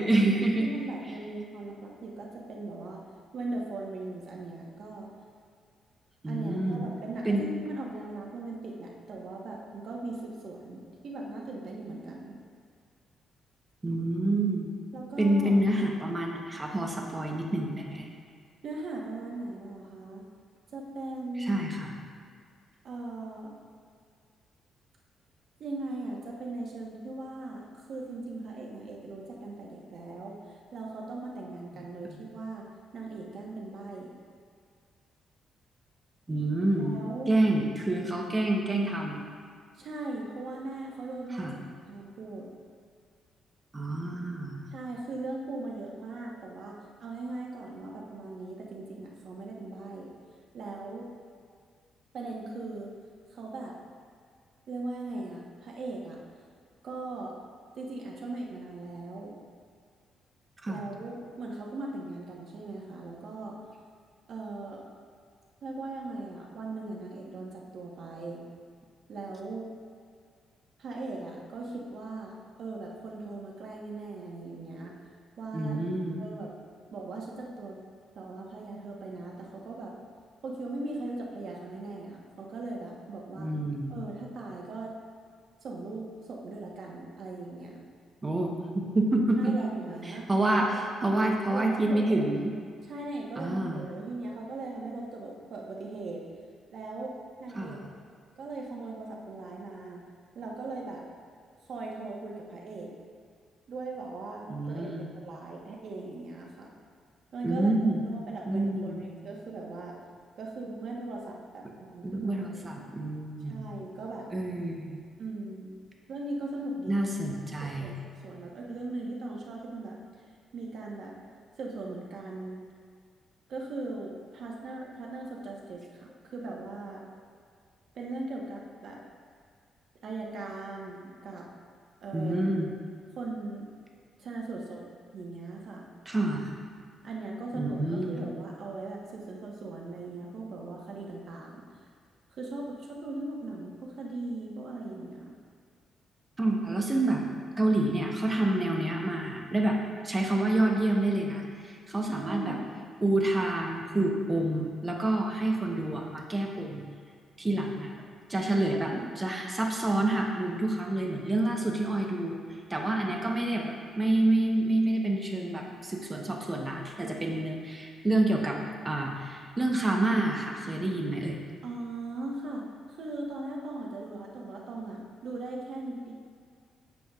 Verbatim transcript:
แบบมีความลับๆอยู่ก็จะเป็นแบบว่า When the Phone Rings อันเนี้ยก็อันเนี้ยก็แบบเป็นหนังที่มันออกแนวรักโรแมนติกแหละแต่ว่าแบบมันก็มีสืบสวนที่แบบน่าตื่นเต้นเหมือนกันอืมแล้วก็เป็นเป็นเนื้อหาประมาณไหนคะพอสปอยนิดหนึ่งได้ไหมเนื้อหาประมาณไหนเหรอคะจะเป็นใช่ค่ะเอ่อยังไงอ่ะจะเป็นในเชิงที่ว่าคือจริงๆพระเอกนางเอกรู้จักกันแต่เด็กแล้วแล้วเขาต้องมาแต่งงานกันโดยที่ว่านางเอกแกล้งเป็นใบ้อืมแล้วแกล้งคือเขาแกล้งแกล้งทใช่เพราะว่าแม่เขาโดนำแม่ค่ะจับพาพูดอ่าใช่คือเรื่องปูมาเยอะมากแต่ว่าเอาง่ายๆก่อนว่าแบบประมาณนี้แต่จริงๆอ่ะเขาไม่ได้เป็นใบ้แล้วประเด็นคือเขาแบบเรียกว่าไงอ่ะพระเอกอ่ะก็จริงๆอ่ะชอบนางเอกมานานแล้วค่ะแล้วเหมือนเขาก็มาแต่งงานกันใช่ไหมคะแล้วก็เออเรียกว่ายังไงอ่ะวันหนึ่งอะนางเอกโดนจับตัวไปแล้วพระเอกอ่ะก็คิดว่าเออแบบคนโทรมาแกล้งแน่ๆอะไรอย่างเงี้ยว่าอืมเออแบบบอกว่าฉันจับตัวแบบว่าภรรยาเธอไปนะแต่เขาก็แบบเขาคิดว่าไม่มีใครรู้จักภรรยาเขาแน่ๆอ่ะเขาก็เลยแบบบอกว่าอืมเออถ้าตายก็ส่งลูกศพด้วยละกันอะไรอย่างเงี้ยโอ้ ใช่แล้วนะเพราะว่าเพราะว่าเพราะว่าคิดไม่ถึงใช่นางเอกก็อ่าเลยแบบโอ้โหทีเนี้ยเขาก็เลยทำให้รถเกิดเกิดอุบัติเหตุแล้วนางเอกค่ะก็เลยขโมยโทรศัพท์คนร้ายมาเราก็เลยแบบคอยโทรคุยกับพระเอกด้วยแบบว่าอืตัวเองเป็นคนมร้ายนั่นเองอย่างเงี้ยค่ะมันอืก็เลยมเรียกว่าเป็นแบบอืเป็นโคม นเริงก็คือแบบว่าก็คือเมื่อโทรศัพท์แบบเบอร์โทรศัพท์อืมใช่ก็แบบเอออืมเรื่องนี้ก็สนุกดีน่าสนใจ สืบสวนสืบสวนแล้วก็อีกเรื่องหนึ่งที่ต้องชอบที่มันแบบมีการแบบสืบสวนเหมือนกันก็คือ partner partners of justice ค่ะคือแบบว่าเป็นเรื่องเกี่ยวกับแบบอายการกับเอ่อือมคนชนสูตรศพอย่างเงี้ยค่ะค่ะอันเนี้ยก็สอืนุกก็คือแบบมว่าเอาไว้แบบสืบสวนสอบสวนอะไรเงี้ยพวกแบบว่าคดีต่างๆคือชอบชอบดูที่พวกหนังพวกคดีพวกอะไรอย่างเงี้ยค่ะแล้วซึ่งแบบเกาหลีเนี่ยเขาทำแนวเนี้ยมาได้แบบใช้คำว่ายอดเยี่ยมได้เลยนะเขาสามารถแบบปูทางผูกปมแล้วก็ให้คนดูอะมาแก้ปมทีหลังอะจะเฉลยแบบจะซับซ้อนหักมุมทุกครั้งเลยเหมือนเรื่องล่าสุดที่ออยดูแต่ว่าอันเนี้ยก็ไม่ได้แบบไม่ไม่ไม่ไม่ได้เป็นเชิงแบบสืบสวนสอบสวนนะแต่จะเป็นเรื่องเรื่องเกี่ยวกับอ่าเรื่องคาม่าค่ะเคยได้ยินไหมเอ่ยอ๋อค่ะคือตอนแรกตองอาจจะดูแล้วแต่ว่าตองอ่ะดูได้แค่นิด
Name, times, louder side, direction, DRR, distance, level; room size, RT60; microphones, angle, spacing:
voice 1, 0.0-0.7 6.2-6.8 7.2-7.4 13.8-14.8 15.2-18.1 21.4-21.9 32.0-32.2 36.3-36.9 37.3-39.2 41.4-41.6 43.7-44.6 60.6-60.8 75.5-76.2 83.4-84.0 88.2-89.6 90.0-90.7 91.0-92.5 93.4-93.8 97.6-97.8 104.5-105.1 107.4-108.0 108.5-109.1 112.0-113.7 114.3-115.0 116.9-118.0 132.1-132.7 136.1-136.5 137.5-138.2 146.4-147.2 147.6-149.8 150.0-152.6 153.0-156.8 157.4-157.9 158.3-158.9 159.2-162.4 162.7-168.6 168.8-171.4, right 1 dB, 20° right, 0 dB, 1.0 m, -28 dB
voice 2, 0.6-3.0 3.3-5.1 6.3-12.4 14.9-15.6 18.6-20.2 20.7-21.7 22.8-23.5 25.6-30.4 30.7-32.7 32.9-34.1 36.8-37.3 39.7-42.5 44.7-50.1 50.5-51.1 52.1-52.9 53.3-53.8 54.7-56.2 56.8-57.3 57.7-59.4 60.7-63.6 64.3-64.8 65.6-68.4 69.1-69.7 70.8-75.0 75.4-75.8 76.2-76.5 76.9-77.8 78.1-79.9 80.4-83.5 83.9-84.9 85.6-87.8 89.4-90.3 90.6-92.2 92.9-96.2 96.7-97.9 98.4-100.0 100.3-101.0 101.7-102.9 103.7-106.7 107.3-107.7 108.0-110.0 110.4-113.0 113.4-114.3 115.2-115.7 116.1-117.1 117.6-120.0 120.5-121.1 121.6-122.6 123.5-127.0 127.9-129.0 130.0-131.5 132.0-132.5 133.1-133.6 134.2-134.8 135.1-135.9 137.0-141.6 142.4-145.3 152.0-152.6 158.6-159.1 171.6-176.1, right 2 dB, 60° right, -2 dB, 1.2 m, -39 dB
9.3 x 7.1 x 2.4 m, 2.1 s
cardioid pair, 125°, 0 cm